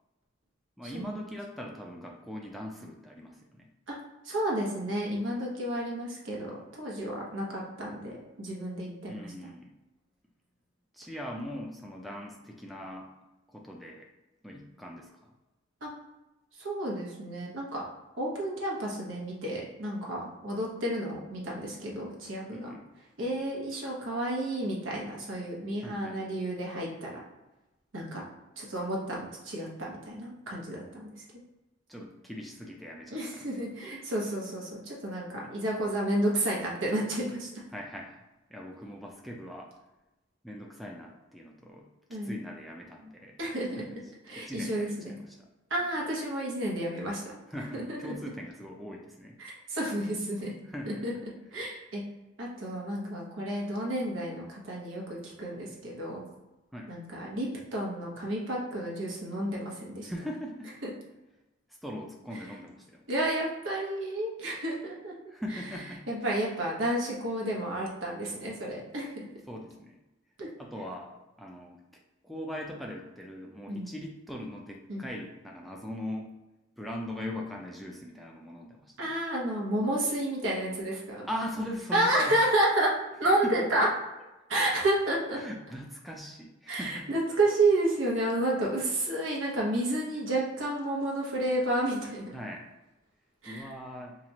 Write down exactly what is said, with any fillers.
まあ、今そう。時だったら多分学校にダンス部ってありますよね。あ、そうですね。今時はありますけど、当時はなかったんで、自分で行ってうました。ん。チアもそのダンス的なことでの一環ですか？あ、そうですね。なんか、オープンキャンパスで見て、なんか、踊ってるのを見たんですけど、チア部が。うんうん。えー、衣装かわいいみたいな、そういうミーはいはい。ハーな理由で入ったら、なんか、ちょっと思ったのと違ったみたいな感じだったんですけど。ちょっと厳しすぎてやめちゃったみたいそうそうそうそう。ちょっとなんか、いざこざめんどくさいなってなっちゃいました。な。はいはい。いや、僕もバスケ部はめんどくさいなっていうのと、きついなうん。でやめたんで、いち一ねんでやめ緒ですね。ちゃいました。ああ、私も一年でやめました。共通点がすごい多いですね。そうですね。え、あと、なんか、これ、同年代の方によく聞くんですけど、はい。なんか、リプトンの紙パックのジュース飲んでませんでした？ストロー突っ込んで飲んでましたよ。いや、やっぱりやっぱり、やっぱ、男子校でもあったんですね、それ。そうですね。あとは、あの、購買とかで売ってる、もういちうん。リットルのでっうん。かい、なんか謎のブランドがよくわかんないジュースみたいなのも飲んでましたね。ああ、あの、桃水みたいなやつですか？ああ、それです、それです、それです。飲んでた。懐かしい。懐かしいですよね。あの、なんか薄い、なんか水に若干桃のフレーバーみたいな。はい。うわ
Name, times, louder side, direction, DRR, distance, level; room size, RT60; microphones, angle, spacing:
voice 1, 0.8-3.7 9.1-9.7 10.9-13.1 13.5-14.1 14.4-15.3 22.5-22.9 25.8-26.2 31.9-33.5 35.4-35.5 37.7-38.2 38.5-39.7 40.4-41.9 42.2-43.4 43.7-44.0 44.4-45.5 47.5-49.4 50.7-51.1 56.7-56.9 60.0-60.8 61.8-63.0 65.3-66.0 69.5-70.0 70.6-71.8 72.2-76.4 76.8-79.1 81.3-82.4 83.4-83.9 85.3-87.1 92.3-92.7 93.5-94.2, equal, ahead, -1 dB, 0.4 m, -40 dB
voice 2, 4.2-9.3 15.8-15.9 16.6-17.8 18.2-22.7 23.2-27.2 27.9-28.2 28.6-31.1 33.1-37.6 42.1-42.4 43.4-44.0 44.3-45.1 45.7-47.2 47.7-48.0 49.4-50.5 50.9-51.1 51.5-52.0 52.4-56.2 56.9-60.1 63.1-65.1 66.1-69.2 70.4-70.5 73.7-73.9 74.9-75.0 79.0-81.2 81.9-82.9 83.2-83.9 84.5-85.4 86.7-92.3 93.4-93.6, right 1 dB, 80° right, -3 dB, 1.0 m, -31 dB
3.0 x 2.4 x 4.0 m, 1.0 s
head